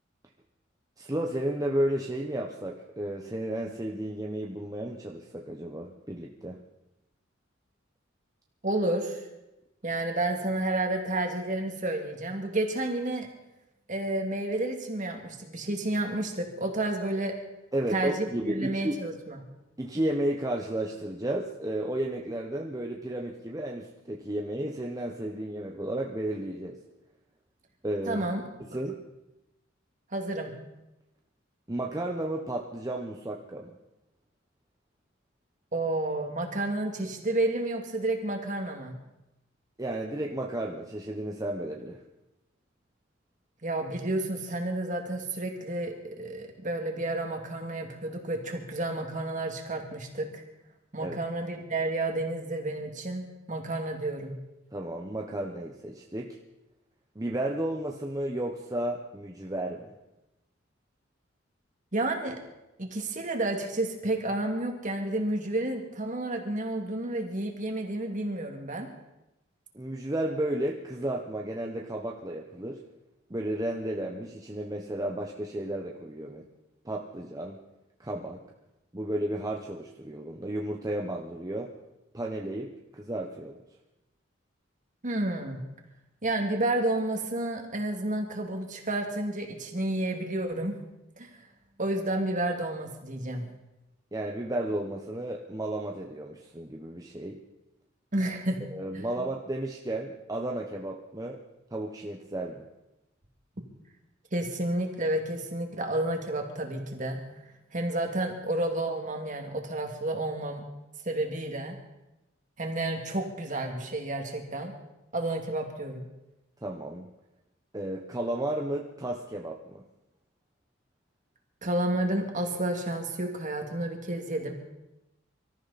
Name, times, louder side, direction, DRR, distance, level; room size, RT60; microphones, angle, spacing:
voice 1, 1.0-6.6 17.7-19.0 19.8-26.7 27.8-28.3 28.6-29.0 31.7-33.7 39.8-42.0 51.0-51.2 54.7-56.4 57.1-59.9 69.7-72.8 73.3-76.4 76.8-77.6 78.0-78.4 78.9-81.7 82.1-83.6 94.1-97.4 98.7-101.4 101.7-102.7 116.6-117.1 117.7-119.8, right 1 dB, 20° right, 0 dB, 1.1 m, -33 dB
voice 2, 8.6-9.2 9.8-13.3 13.9-17.3 17.9-19.4 28.1-28.4 30.1-30.5 35.7-38.9 43.6-50.4 50.9-54.3 61.9-62.4 62.8-68.9 85.0-85.6 86.2-90.8 91.2-91.3 91.8-93.5 98.1-98.6 98.9-99.1 104.3-107.2 107.7-110.6 111.0-111.8 112.6-114.7 115.1-116.0 121.6-124.5, right 1 dB, 40° right, 3 dB, 2.4 m, -30 dB
24.5 x 14.0 x 4.2 m, 0.95 s
head